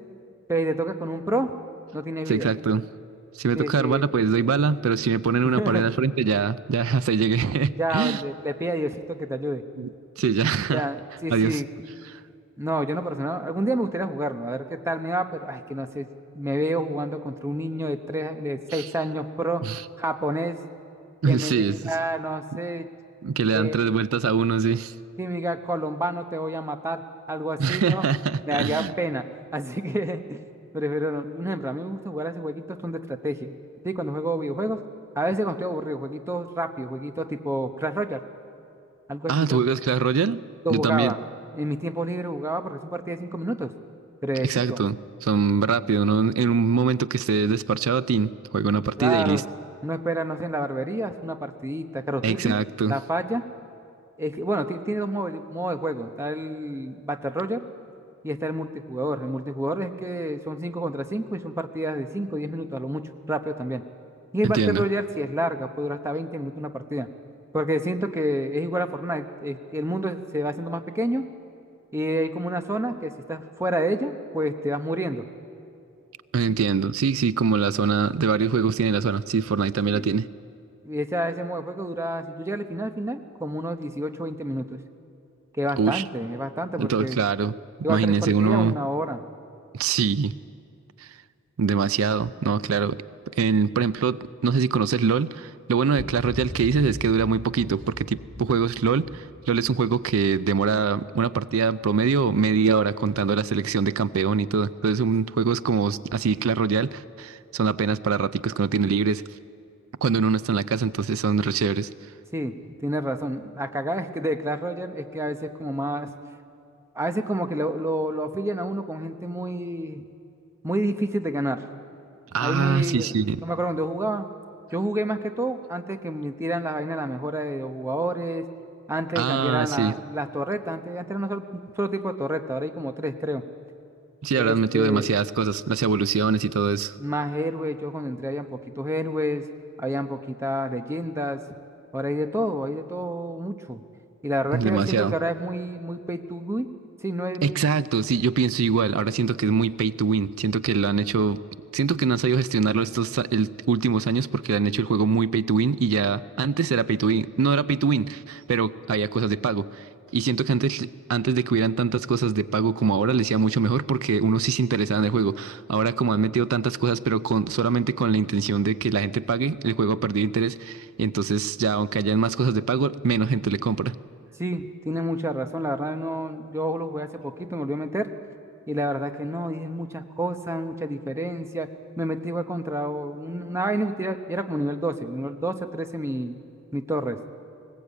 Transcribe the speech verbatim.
Pero si te toca con un pro, no tiene Sí, vida. exacto. Si me Sí, toca dar bala, sí. pues doy bala, pero si me ponen una pared al frente, ya, ya hasta ahí llegué. Ya, le, le pide a Diosito que te ayude. Sí, ya. Ya, sí, Adiós. sí. No, yo no personal. Algún día me gustaría jugarlo, a ver qué tal me va, pero ay, que no sé. Me veo jugando contra un niño de tres, de seis años pro japonés que me Sí, es- diga, no sé, que le dan tres eh, vueltas a uno, sí. que me diga colombano, te voy a matar, algo así, ¿no? Me daría pena. Así que prefiero no. Un ejemplo, a mí me gusta jugar a esos jueguitos son de estrategia. Sí, cuando juego videojuegos, a veces cuando estoy aburrido, jueguitos rápidos, jueguitos tipo Clash Royale, algo así. Ah, ¿tú juegas Clash Royale? Lo Yo también. jugaba. En mis tiempos libres jugaba porque es un partido de cinco minutos. Brevecito. Exacto. Son rápido, ¿no? En un momento que estés desparchado, tin, juega una partida y listo. Claro. No espera, no sé, en la barbería, es una partidita. Claro, Twitch, Exacto. la falla. Es que, bueno, ti- tiene dos modos, de modos de juego. Está el Battle Royale y está el multijugador. El multijugador es que son cinco contra cinco y son partidas de cinco o diez minutos a lo mucho. Rápido también. Y el Battle Entiendo. Royale sí es larga, puede durar hasta veinte minutos una partida. Porque siento que es igual a Fortnite. eh, El mundo se va haciendo más pequeño y hay como una zona que si estás fuera de ella, pues te vas muriendo. Entiendo. Sí, sí, como la zona de varios juegos tiene la zona. Sí, Fortnite también la tiene. Y esa, ese modo de juego dura, si tú llegas al final, al final, como unos dieciocho o veinte minutos. Que es Ush. bastante, es bastante, Entonces, porque claro, lleva tres imagínense partidas, una uno. hora. Sí, demasiado. No, claro. En, por ejemplo, no sé si conoces LOL. Lo bueno de Clash Royale que dices es que dura muy poquito, porque tipo juegos LOL, LOL es un juego que demora una partida promedio media hora contando la selección de campeón y todo. Entonces, un juegos como así Clash Royale son apenas para raticos que uno tiene libres cuando uno no está en la casa, entonces son re chéveres. Sí, tienes razón. La cagada es que de Clash Royale es que a veces como más, a veces como que lo, lo, lo afilian a uno con gente muy, muy difícil de ganar. Ahí Ah, sí, me, no me sí. acuerdo dónde jugaba. Yo jugué más que todo antes que metieran la vaina, la mejora de los jugadores, antes de Ah, cambiaran sí. las, las torretas, antes, antes era un solo, solo tipo de torreta, ahora hay como tres, creo. Sí, habrán metido Este, demasiadas cosas, las evoluciones y todo eso. más héroes, yo cuando entré habían poquitos héroes, habían poquitas leyendas, ahora hay de todo, hay de todo mucho. Y la verdad que siento que Demasiado. ahora es muy, muy pay to win, sí, no es muy, Exacto, sí, yo pienso igual. Ahora siento que es muy pay to win. Siento que lo han hecho, siento que no han sabido gestionarlo estos a- el- últimos años porque le han hecho el juego muy pay to win y ya antes era pay to win. No era pay to win, pero había cosas de pago. Y siento que antes, antes de que hubieran tantas cosas de pago como ahora, les iba mucho mejor porque uno sí se interesaba en el juego. Ahora como han metido tantas cosas, pero con, solamente con la intención de que la gente pague, el juego ha perdido interés. Y entonces ya aunque hayan más cosas de pago, menos gente le compra. sí, tiene mucha razón, la verdad no, yo lo jugué hace poquito, me volví a meter, y la verdad que no, dije muchas cosas, muchas diferencias, me metí igual contra un- una vaina que era, era como nivel doce nivel doce o trece mi, mi torres.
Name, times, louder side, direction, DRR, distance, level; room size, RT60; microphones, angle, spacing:
voice 1, 0.5-1.5 1.9-2.5 3.5-4.1 5.4-5.9 7.8-9.6 10.7-11.7 12.6-16.1 16.3-19.6 20.0-20.6 21.3-22.9 23.5-23.9 25.2-27.0 27.3-28.1 28.5-29.2 29.5-30.4 30.7-33.5 33.8-34.8 35.2-38.2 39.1-39.6 40.6-41.2 41.5-43.7 44.2-44.8 49.0-49.4 49.8-52.6 52.9-53.4 54.2-57.6 58.2-63.8 64.3-67.1 67.5-71.2 71.9-75.2 76.5-76.6 79.8-80.1 80.8-84.8 85.6-87.2 87.8-89.2 112.3-116.1 116.9-120.0 120.6-121.6 122.4-123.1 123.4-124.3 124.7-128.4 128.9-131.5 131.8-133.4 134.4-135.1 137.0-139.5 139.8-141.4 141.9-143.8 144.2-146.7 147.0-147.4 174.4-178.1 178.7-181.7 182.0-186.4 186.7-187.2, right 1 dB, 15° right, 7 dB, 0.9 m, -29 dB
voice 2, 2.3-2.8 3.4-8.2 9.8-9.9 10.2-10.8 11.3-11.6 12.1-12.2 18.7-18.9 19.6-19.8 21.2-21.8 23.2-24.9 27.6-28.9 39.3-40.4 40.7-41.1 44.4-49.4 52.2-52.9 64.4-64.8 76.3-80.3 85.8-86.0 86.8-87.5 87.9-88.8 89.7-90.3 91.6-93.0 93.4-109.2 110.0-111.9 122.3-123.4 129.2-129.9 134.2-136.9 144.5-145.1 147.4-151.4 151.7-159.9 160.1-173.9, right 5 dB, 90° right, 17 dB, 0.5 m, -23 dB
sound 1, 96.0-101.3, left 1 dB, 20° left, 0.6 m, -40 dB
20.0 x 18.5 x 8.3 m, 2.5 s
head